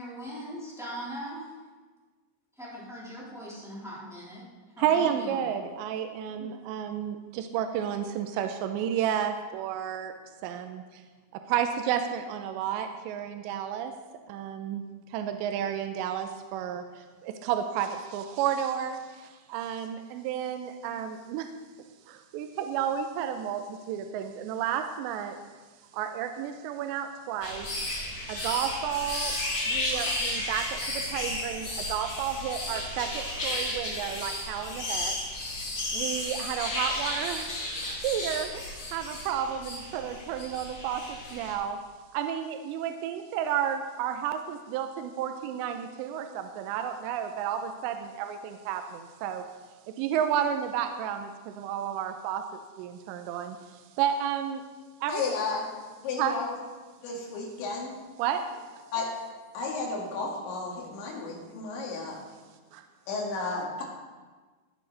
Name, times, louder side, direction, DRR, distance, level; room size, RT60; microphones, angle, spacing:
voice 1, 0.0-1.5 2.6-4.5 4.7-5.5, equal, ahead, -8 dB, 2.1 m, -40 dB
voice 2, 4.8-10.1 10.4-11.0 11.5-13.9 14.3-14.8 15.1-21.5 22.1-25.4 25.9-27.7 28.3-29.4 29.7-35.2 35.9-37.5 38.0-41.8 42.1-49.4 50.0-54.6 55.0-55.4 56.2-56.4 57.1-57.2 58.2-58.4 62.7-62.8, right 9 dB, 85° right, 6 dB, 2.8 m, -31 dB
sound 1, 27.4-41.5, left 1 dB, 40° left, 1.8 m, -33 dB
voice 3, 55.1-55.7 56.0-56.5 57.0-57.9 58.9-59.1 59.5-62.2 63.1-63.8, left 4 dB, 85° left, -2 dB, 4.3 m, -33 dB
17.5 x 7.0 x 3.9 m, 1.4 s
omnidirectional pair, 5.1 m